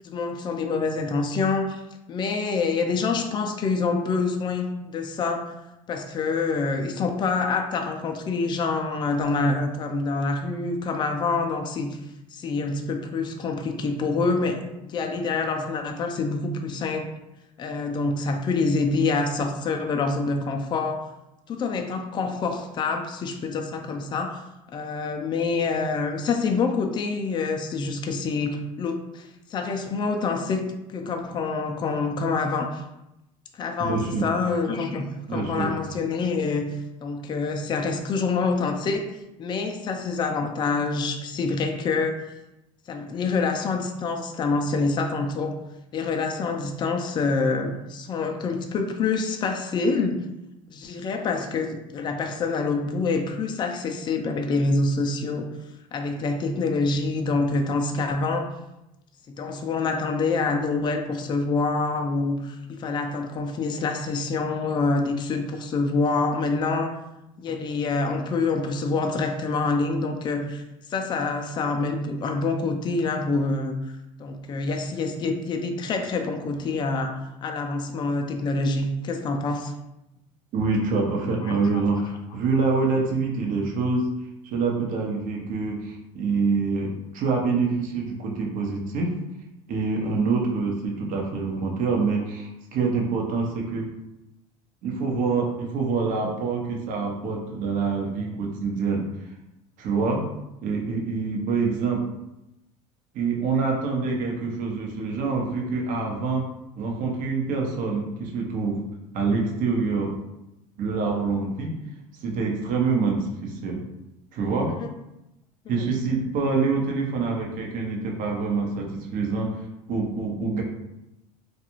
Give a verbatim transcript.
du monde qui ont des mauvaises intentions, mais il y a des gens, je pense qu'ils ont besoin de ça parce que euh, ils sont pas aptes à rencontrer les gens euh, dans la, comme dans la rue comme avant, donc c'est c'est un petit peu plus compliqué pour eux, mais d'y aller derrière l'ordinateur, c'est beaucoup plus simple. Euh, donc, ça peut les aider à sortir de leur zone de confort, tout en étant confortable, si je peux dire ça comme ça. Euh, mais euh, ça, c'est bon côté, euh, c'est juste que c'est l'autre. Ça reste moins authentique que comme, qu'on- qu'on- comme avant. Avant, Bien c'est sûr, ça, euh, bien comme, sûr, bien comme on l'a sûr. mentionné. euh, donc, euh, ça reste toujours moins authentique, mais ça, c'est ses avantages. C'est vrai que ça- les relations à distance, tu as mentionné ça tantôt, les relations à distance euh, sont un petit peu plus faciles, je dirais, parce que la personne à l'autre bout est plus accessible avec les réseaux sociaux, avec la technologie. Donc, euh, tandis qu'avant, c'était on, souvent on attendait à Noël pour se voir ou il fallait attendre qu'on finisse la session euh, d'études pour se voir. Maintenant, il y a les, euh, on peut, on peut se voir directement en ligne. Donc, euh, ça, ça, ça emmène pour- un bon côté, là. Pour, euh, donc, euh, il y a, il y a- il y a- il y a des très, très bons côtés à, à l'avancement technologique. Qu'est-ce que tu en penses? Oui, tu as parfaitement raison. Vu la relativité des choses, cela peut arriver que et, tu as bénéficié du côté positif et un autre, c'est tout à fait le contraire. Mais ce qui est important, c'est que il faut voir, il faut voir l'apport que ça apporte dans la vie quotidienne. Tu vois? Et, et, et, par exemple, et on attendait quelque chose de ce genre, vu que avant, rencontrer une personne qui se trouve à l'extérieur de là où l'on vit, c'était extrêmement difficile. Tu vois? Mhm, Et mhm. ceci, parler au téléphone avec quelqu'un n'était pas vraiment satisfaisant pour, pour, pour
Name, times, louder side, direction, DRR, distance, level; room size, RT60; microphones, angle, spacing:
voice 1, 0.0-1.8 2.1-5.5 5.9-12.0 12.3-17.1 17.6-21.1 21.5-24.4 24.7-30.7 30.9-32.8 33.5-36.7 37.0-42.2 42.9-45.6 45.9-50.2 50.7-55.5 55.9-58.5 59.3-67.0 67.4-70.6 70.9-73.8 74.2-79.7 81.4-82.0 114.8-114.9 115.7-115.8, left 3 dB, 25° left, 4 dB, 0.4 m, -26 dB
voice 2, 33.8-34.3 35.3-35.7 80.5-84.1 84.5-89.1 89.7-93.8 94.8-99.1 99.8-100.2 100.6-102.0 103.1-106.4 106.8-108.8 109.1-110.1 110.8-111.7 112.2-113.8 114.3-114.7 115.7-119.5 119.9-120.6, right 4 dB, 50° right, 0 dB, 0.8 m, -26 dB
2.4 x 2.2 x 2.9 m, 0.89 s
hypercardioid pair, 90°, 17 cm